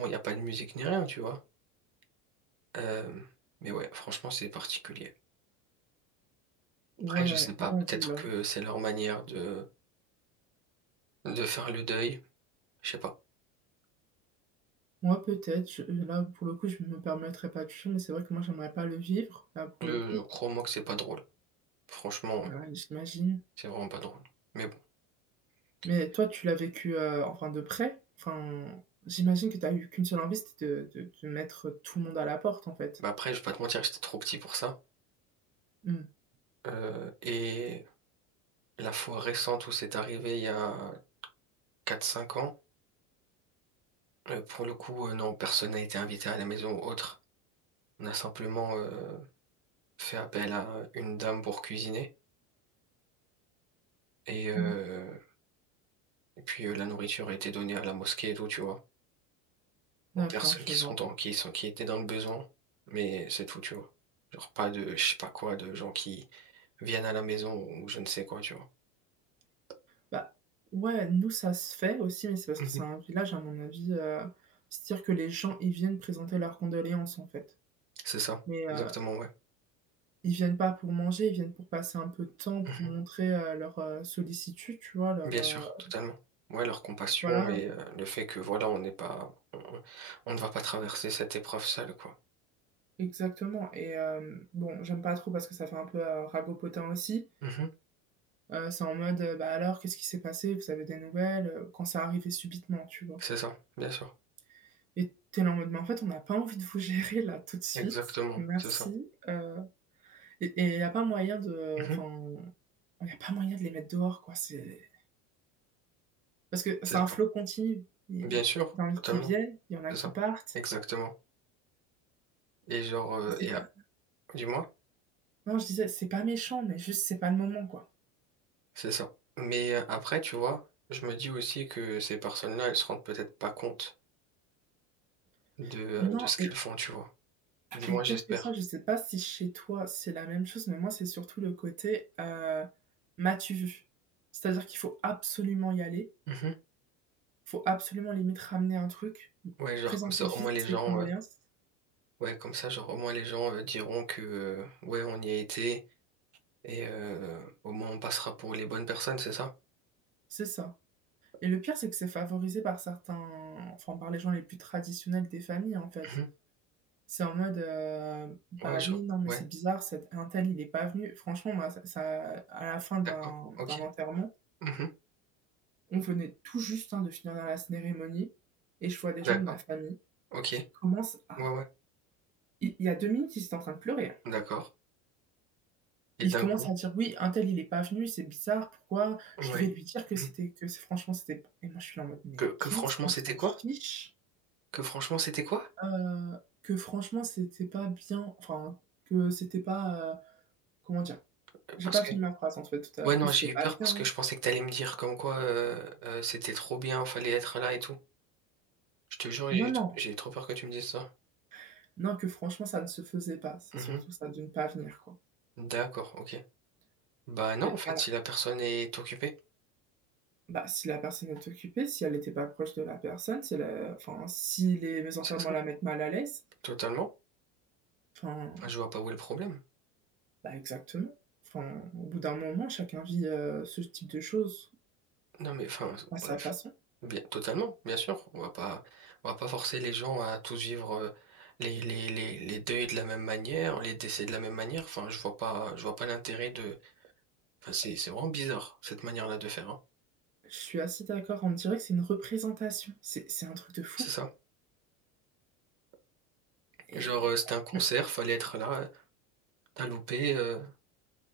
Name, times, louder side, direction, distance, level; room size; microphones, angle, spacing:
voice 1, 0.0-1.4 2.7-3.3 3.6-5.1 7.1-9.6 11.2-12.2 12.8-13.1 19.8-21.2 21.9-22.6 23.6-24.2 24.5-24.7 33.0-34.7 36.6-37.8 38.8-41.0 41.9-42.5 44.2-47.1 48.0-49.3 50.0-52.1 54.3-55.2 56.5-58.8 60.2-62.4 62.9-63.9 64.3-68.6 72.6-72.8 78.0-78.4 78.7-79.3 82.7-82.9 85.2-86.2 86.5-89.3 89.5-92.1 97.4-97.7 103.2-104.1 107.7-108.9 111.7-112.0 116.9-117.0 118.2-118.8 119.0-119.3 119.9-120.1 120.5-121.1 122.7-123.6 124.3-124.6 128.8-129.1 129.4-130.6 130.9-133.9 135.6-137.1 137.7-138.5 146.3-146.5 149.6-151.1 152.2-155.8 156.6-159.5 166.0-166.3 168.6-169.0 169.3-169.4 173.2-173.3 173.6-173.8 174.6-174.9 179.2-179.5 180.3-180.6 181.4-181.7 184.2-184.7 186.2-186.7 189.4-189.6 190.2-190.3 192.4-193.5 194.7-195.7 201.7-202.1 203.0-208.0 209.2-209.7 210.0-211.1 213.7-214.0 215.6-216.4 217.3-219.3 225.2-225.5 226.6-227.1 228.6-229.6 235.4-236.5 237.0-246.9 247.6-249.8 254.0-254.3 256.9-259.0 259.8-260.7, right 6 dB, 75° right, 1.2 m, -34 dB
voice 2, 7.0-8.3 15.0-20.2 22.4-23.4 25.8-32.9 35.8-36.1 54.5-54.7 60.1-60.9 70.1-70.3 70.7-74.3 74.7-77.4 78.5-78.9 80.2-85.7 87.2-87.6 93.0-97.3 98.5-103.2 104.5-104.6 105.0-107.9 108.4-109.7 110.0-112.5 113.0-114.9 116.5-118.4 118.8-120.4 123.4-123.7 125.5-127.8 135.6-136.5 137.7-142.7 143.2-143.8 144.4-146.1 147.5-149.5 149.9-151.2 160.3-160.7 161.4-166.1 167.1-174.3 175.9-178.3 178.8-180.0 180.8-181.5 182.6-184.2 186.2-192.4 192.7-194.1 195.8-198.8 199.1-200.3 200.9-201.2 201.8-204.0 209.5-210.0 211.5-215.2 217.6-218.0 220.5-226.4 228.2-228.7 230.4-231.1 231.5-234.7 236.1-236.6 250.4-254.1 256.9-257.1 257.7-257.8, right 6 dB, 20° right, 0.4 m, -34 dB
2.9 x 2.2 x 3.8 m
supercardioid pair, 120°, 40 cm